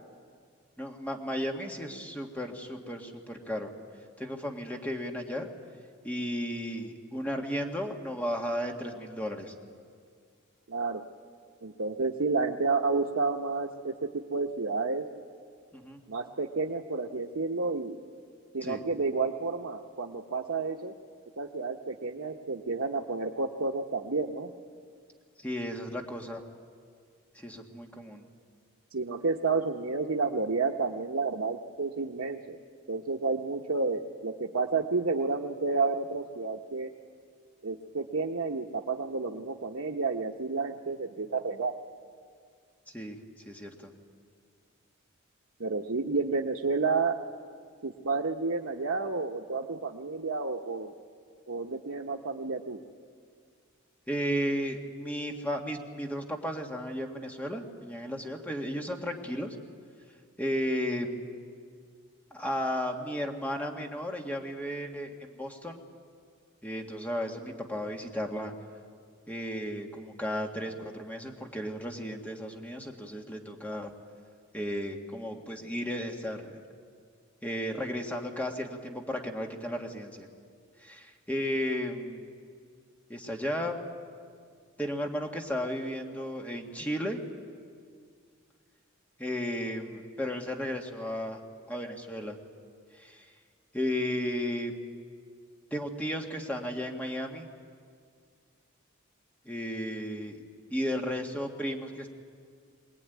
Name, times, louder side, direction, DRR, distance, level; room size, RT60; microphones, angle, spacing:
voice 1, 0.8-3.7 4.2-5.5 6.0-9.5 15.7-16.0 18.6-18.8 25.4-26.4 27.4-28.2 42.9-43.2 43.5-43.9 54.1-59.6 60.4-61.3 62.3-65.8 66.6-68.5 69.3-73.9 74.5-76.6 77.4-80.3 80.8-82.3 83.1-83.8 84.8-87.2 89.2-91.4 91.7-92.4 92.9-93.3 93.7-94.9 95.7-97.5 99.5-100.4 100.7-102.1, equal, 5° left, 2 dB, 2.0 m, -34 dB
voice 2, 10.7-11.0 11.6-15.1 16.1-18.0 18.5-20.9 21.4-24.5 28.9-32.6 32.9-36.9 37.6-41.7 45.6-47.2 47.8-50.9 51.5-52.8, right 4 dB, 80° right, 2 dB, 1.0 m, -30 dB
23.5 x 20.5 x 9.4 m, 2.1 s
head